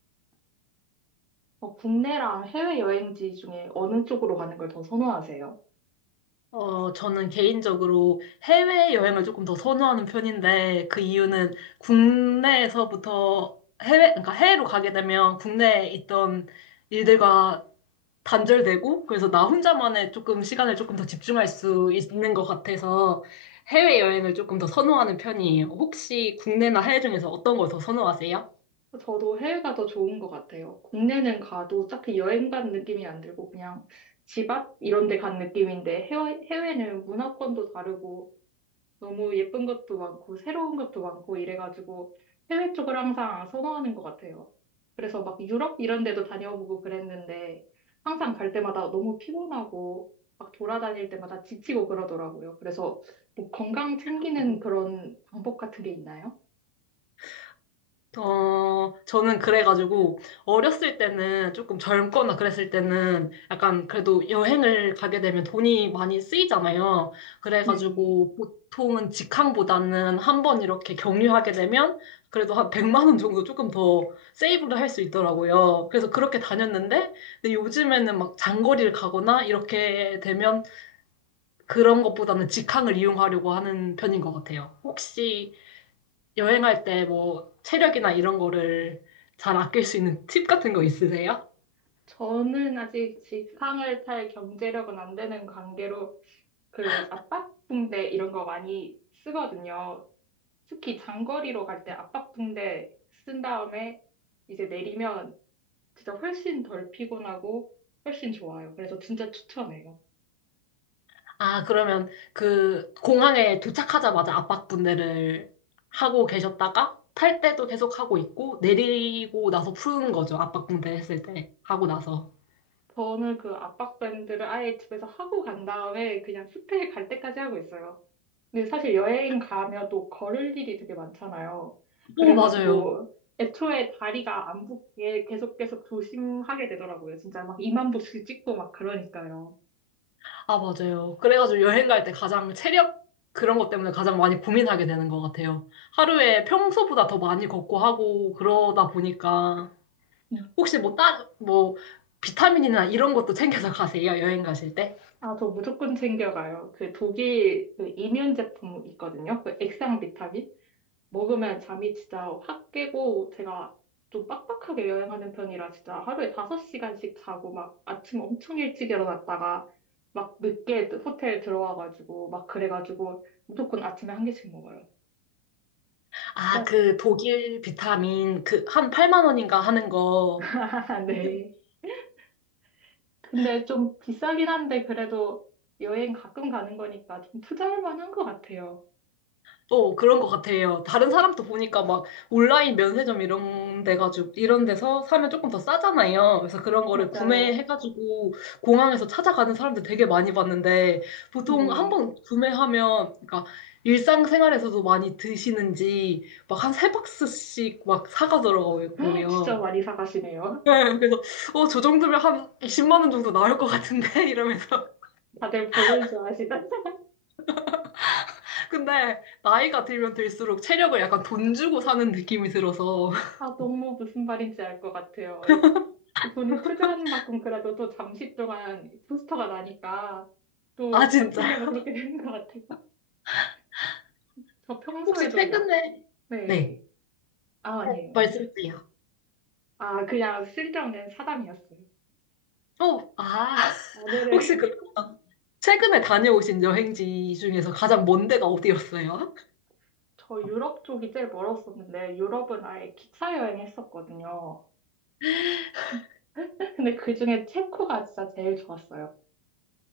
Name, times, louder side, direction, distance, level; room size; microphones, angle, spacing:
voice 1, 1.8-5.5 28.9-38.2 39.0-42.0 42.5-44.4 45.0-47.6 48.1-50.0 50.6-52.9 53.4-56.3 67.7-68.1 92.2-96.1 96.7-97.0 97.3-97.4 97.7-98.9 99.3-100.0 100.8-102.9 103.3-103.9 104.6-105.3 106.1-107.6 108.1-109.9 123.0-127.9 128.5-131.7 132.2-133.1 133.4-139.5 150.3-150.5 155.2-160.4 161.1-163.7 164.1-169.6 170.1-173.2 173.5-174.8 176.5-176.7 180.4-181.5 181.8-182.0 183.2-185.4 185.8-188.8 196.9-197.6 201.5-201.9 209.0-210.6 215.4-217.0 223.4-225.6 226.2-230.2 230.8-231.0 231.4-232.4 234.7-235.6 236.3-236.8 237.6-238.2 239.8-241.8 244.0-244.5 250.3-254.6 255.9-256.0 256.4-259.1, right 4 dB, 15° right, 0.6 m, -30 dB
voice 2, 6.5-13.5 13.8-16.4 16.9-17.6 18.3-28.4 57.2-57.5 58.1-74.1 74.4-80.9 81.7-85.8 86.4-89.0 89.4-91.4 96.8-97.1 111.4-115.4 115.9-122.3 132.2-132.9 140.2-142.9 143.3-149.7 150.6-152.0 152.2-154.9 176.1-180.4 189.7-209.6 210.7-214.8 215.7-216.0 217.5-223.4 225.5-225.8 226.2-227.2 230.9-231.7 233.3-234.0 235.1-235.9 236.5-236.7 237.9-238.8 242.8-244.7 245.0-245.1 245.6-249.3 255.2-256.0, left 11 dB, 45° left, 0.4 m, -23 dB
3.9 x 3.8 x 2.3 m
supercardioid pair, 175°, 6 cm